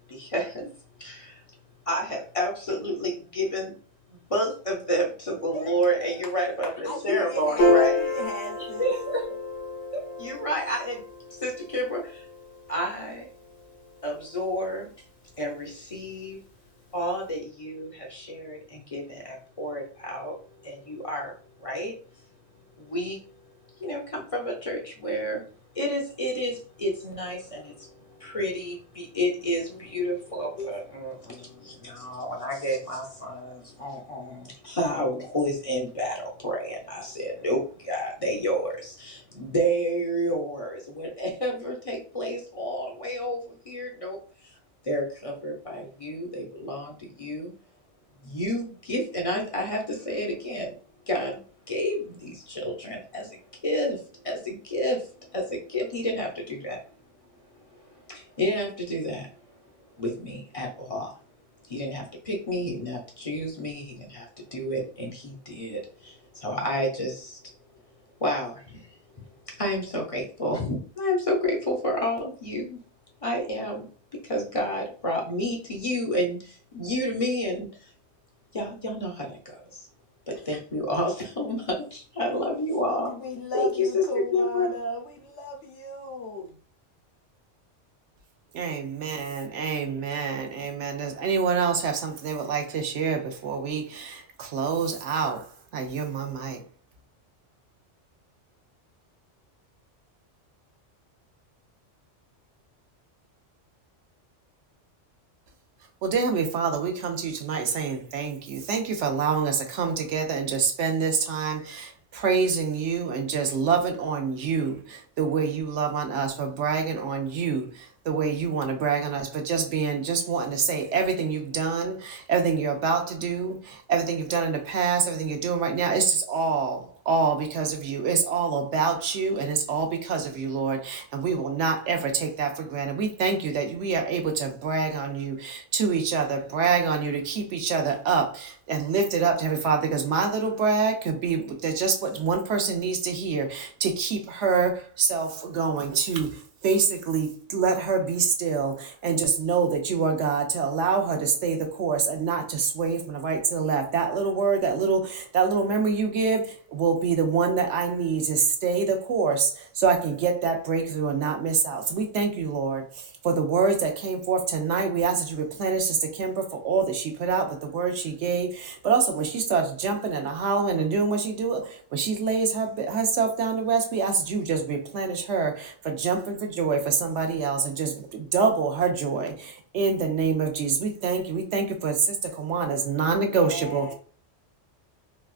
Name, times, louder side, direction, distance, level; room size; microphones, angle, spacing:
voice 1, 0.1-0.7 1.0-1.4 1.9-3.7 4.1-7.9 8.8-9.3 9.9-11.0 11.4-12.3 12.7-13.3 14.0-14.9 15.4-16.4 16.9-20.3 20.6-22.0 22.8-23.2 23.8-25.4 25.7-44.2 44.4-44.5 44.8-47.5 48.2-50.8 51.1-56.8 57.7-57.8 58.1-59.3 60.0-61.1 61.7-64.3 64.5-67.4 68.2-69.0 69.5-72.8 73.2-73.9 74.2-77.9 78.5-79.9 80.3-83.1 83.5-84.7, equal, 35° left, 0.6 m, -30 dB
voice 2, 5.5-6.3 6.6-8.9 29.6-29.8 30.6-30.7 82.9-86.5 176.2-176.5 183.3-183.9, left 2 dB, 70° left, 1.1 m, -35 dB
Piano, 7.6-14.2, left 2 dB, 85° left, 1.4 m, -28 dB
voice 3, 88.5-95.5 95.7-96.6 106.0-183.9, right 5 dB, 75° right, 0.9 m, -26 dB
4.0 x 2.3 x 2.4 m
omnidirectional pair, 1.3 m